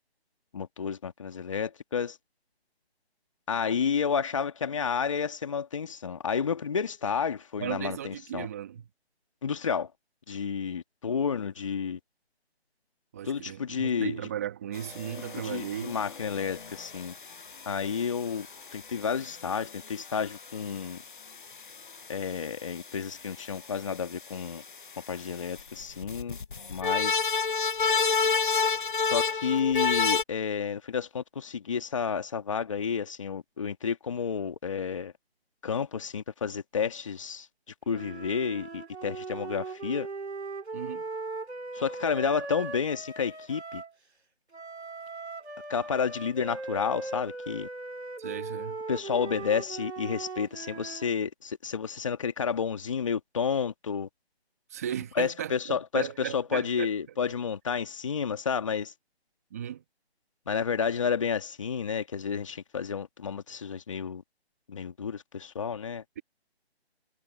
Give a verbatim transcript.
motores, máquinas elétricas. Aí eu achava que a minha área ia ser manutenção. Aí o meu primeiro estágio foi na Manutenção de quê, manutenção mano? industrial, de torno, de Lógico todo que tipo não sei de, de, trabalhar com isso, nunca de trabalhei. máquina elétrica, assim. Aí eu tentei vários estágios, tentei estágio com é, é, empresas que não tinham quase nada a ver com, com a parte de elétrica, assim, mas só que é, no fim das contas consegui essa, essa vaga aí, assim, eu, eu entrei como é, campo, assim, para fazer testes de curva I V e, e teste de termografia. Uhum. Só que, cara, me dava tão bem, assim, com a equipe, aquela parada de líder natural, sabe, que sei, sei. O pessoal obedece e respeita, assim, você, se, se você sendo aquele cara bonzinho, meio tonto, Sim. parece que o pessoal, parece que o pessoal pode, pode montar em cima, sabe, mas Uhum. Mas na verdade não era bem assim, né? Que às vezes a gente tinha que fazer um- tomar umas decisões meio, meio duras com o pessoal, né?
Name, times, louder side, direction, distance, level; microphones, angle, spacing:
voice 1, 0.5-2.2 3.5-8.5 9.4-9.9 10.3-12.0 13.2-14.1 15.4-17.1 17.7-18.5 18.7-21.0 22.1-24.6 25.1-26.4 26.7-27.3 29.0-35.1 35.6-37.5 37.9-40.1 41.7-43.8 45.7-47.7 48.9-54.1 55.2-58.9 60.5-64.2 64.7-66.0, left 6 dB, 30° left, 2.3 m, -31 dB
voice 2, 7.6-8.9 13.1-15.9 40.7-41.1 48.2-48.8 54.7-56.9 59.5-59.8 66.1-66.2, right 10 dB, 15° right, 1.6 m, -36 dB
sound 1, 14.7-23.0 23.3-23.6 23.9-24.0 24.2-24.6 25.0-30.2, left 5 dB, 50° left, 0.6 m, -30 dB
sound 2, 37.9-44.0 44.5-51.2, right 3 dB, 80° right, 2.6 m, -39 dB
figure-of-eight pair, 165°, 33 cm